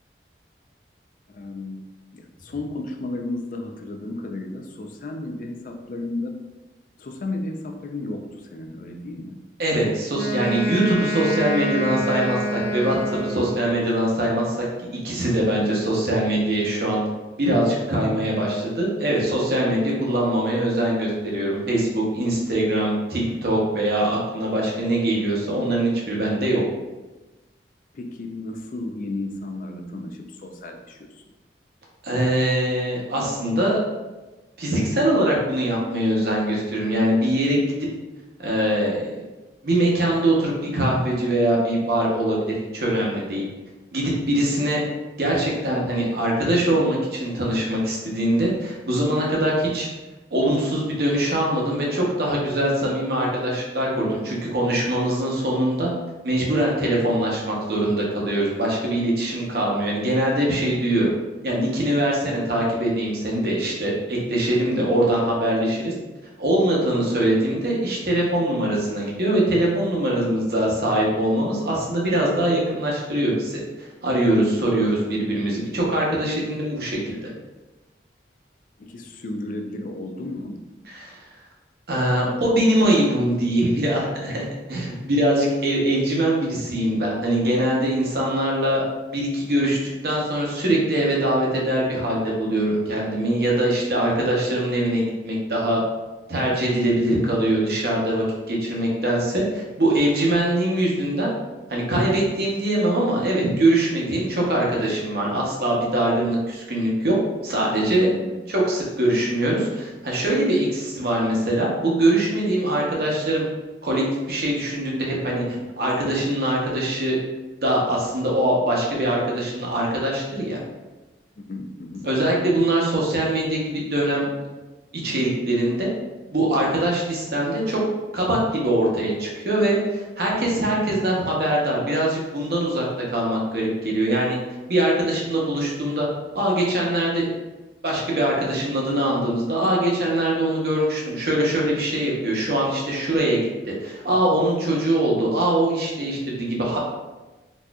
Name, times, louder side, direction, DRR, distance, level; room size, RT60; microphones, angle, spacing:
voice 1, 1.3-1.9 2.1-6.3 7.0-9.4 27.9-31.2 78.8-80.6 108.1-108.4 121.4-122.1, left 2 dB, 45° left, 3 dB, 0.3 m, -33 dB
voice 2, 9.6-14.6 15.0-17.0 17.4-26.6 32.0-33.8 34.6-37.6 38.4-39.1 39.6-43.4 43.9-44.8 45.2-49.9 50.3-55.9 56.2-61.1 61.4-65.9 66.4-77.2 80.9-81.1 81.9-88.8 89.1-95.8 96.3-101.3 101.7-107.2 107.4-108.1 108.5-113.4 113.8-117.2 117.6-120.6 122.0-123.6 123.9-124.2 125.0-125.9 126.3-127.8 128.1-134.4 134.7-136.1 136.3-137.3 137.8-146.8, right 1 dB, 60° right, -3 dB, 0.8 m, -22 dB
Wind instrument woodwind instrument, 10.1-13.9, equal, 70° left, 0.9 m, -27 dB
4.0 x 2.4 x 2.3 m, 1.1 s
head